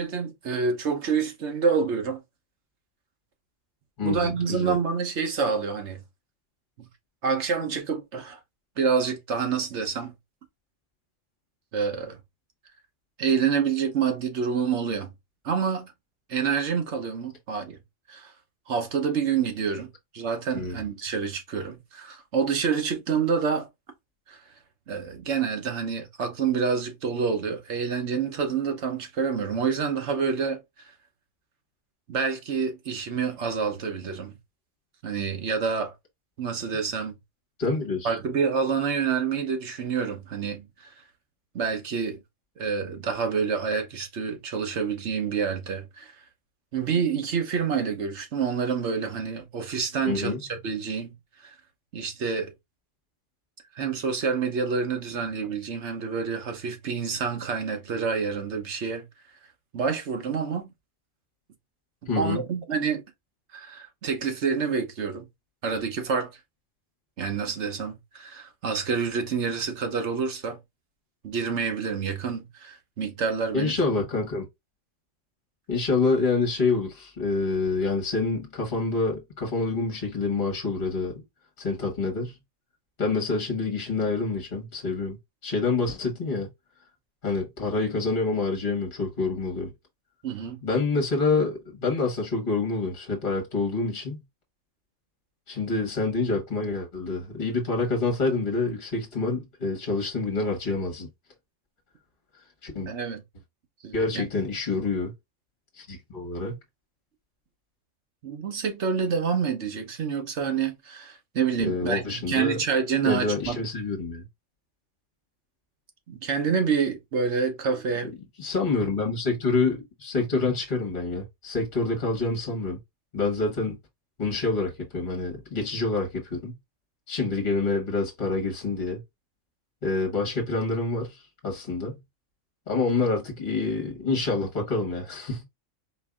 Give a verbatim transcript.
e, çokça üstünde alıyorum. Bu da en Hmm, güzel. azından bana şey sağlıyor hani akşam çıkıp birazcık daha nasıl desem e, eğlenebilecek maddi durumum oluyor. Ama enerjim kalıyor mu? Hayır. Haftada bir gün gidiyorum. Zaten Hmm. hani dışarı çıkıyorum. O dışarı çıktığımda da e, genelde hani aklım birazcık dolu oluyor. Eğlencenin tadını da tam çıkaramıyorum. O yüzden daha böyle belki işimi azaltabilirim. Hani ya da nasıl desem Sen biliyorsun. farklı bir alana yönelmeyi de düşünüyorum. Hani belki e, daha böyle ayaküstü çalışabileceğim bir yerde. Bir iki firmayla görüştüm. Onların böyle hani Hı ofisten hı. çalışabileceğim, işte hem sosyal medyalarını düzenleyebileceğim hem de böyle hafif bir insan kaynakları ayarında bir şeye başvurdum ama Hı hı. onların hani tekliflerini bekliyorum. Aradaki fark yani nasıl desem asgari ücretin yarısı kadar olursa girmeyebilirim. Yakın miktarlar benim. İnşallah kankam. İnşallah yani şey olur. Ee, yani senin kafanda kafana uygun bir şekilde bir maaşı olur ya da seni tatmin eder. Ben mesela şimdilik işimden ayrılmayacağım. Seviyorum. Şeyden bahsettin ya. Hani parayı kazanıyorum ama harcayamıyorum. Çok yorgun oluyorum. Hı hı. Ben mesela ben de aslında çok yorgun oluyorum. Hep ayakta olduğum için. Şimdi sen deyince aklıma geldi. İyi bir para kazansaydım bile yüksek ihtimal e, çalıştığım günden harcayamazdım. Çünkü Evet. Yani gerçekten iş yoruyor fiziksel olarak. bu sektörle devam mı edeceksin yoksa hani ne Ee, bileyim Onun belki kendi dışında çaycını evet ben açmak, işimi seviyorum ya. kendine bir böyle kafe. Sanmıyorum ben bu sektörü sektörden çıkarım ben ya. Sektörde kalacağımı sanmıyorum. Ben zaten bunu şey olarak yapıyorum hani geçici olarak yapıyorum. Şimdilik elime biraz para girsin diye. Ee, başka planlarım var aslında. Ama onlar artık e, inşallah bakalım ya.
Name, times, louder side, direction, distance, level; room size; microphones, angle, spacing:
voice 1, 0.0-2.2 4.0-6.0 6.8-6.9 7.2-8.4 8.8-10.1 11.7-12.2 13.2-15.1 15.4-15.9 16.3-17.8 18.1-18.3 18.7-23.7 24.3-24.4 24.9-30.9 32.1-34.4 35.0-35.9 36.4-37.2 38.0-40.9 41.5-42.2 42.6-46.1 46.7-51.1 51.4-51.5 51.9-52.5 53.7-59.1 59.7-60.7 62.0-63.0 63.5-65.3 65.6-66.3 67.2-70.6 71.2-73.8 90.2-90.6 102.9-103.2 103.8-104.2 108.2-113.6 116.1-118.1, right 6 dB, 60° right, 1.3 m, -27 dB
voice 2, 4.0-4.8 20.5-20.8 37.6-38.2 50.0-50.4 62.1-62.4 73.5-74.5 75.7-81.2 81.6-82.4 83.0-85.2 85.4-86.5 87.2-89.7 90.6-94.2 95.5-101.1 102.6-102.9 103.9-105.1 105.7-106.5 111.6-112.6 113.0-114.2 118.0-118.1 118.4-122.8 123.1-123.8 124.2-126.5 127.1-129.0 129.8-132.0 132.7-135.4, left 3 dB, 40° left, 1.4 m, -27 dB
4.5 x 2.7 x 3.5 m
omnidirectional pair, 1.4 m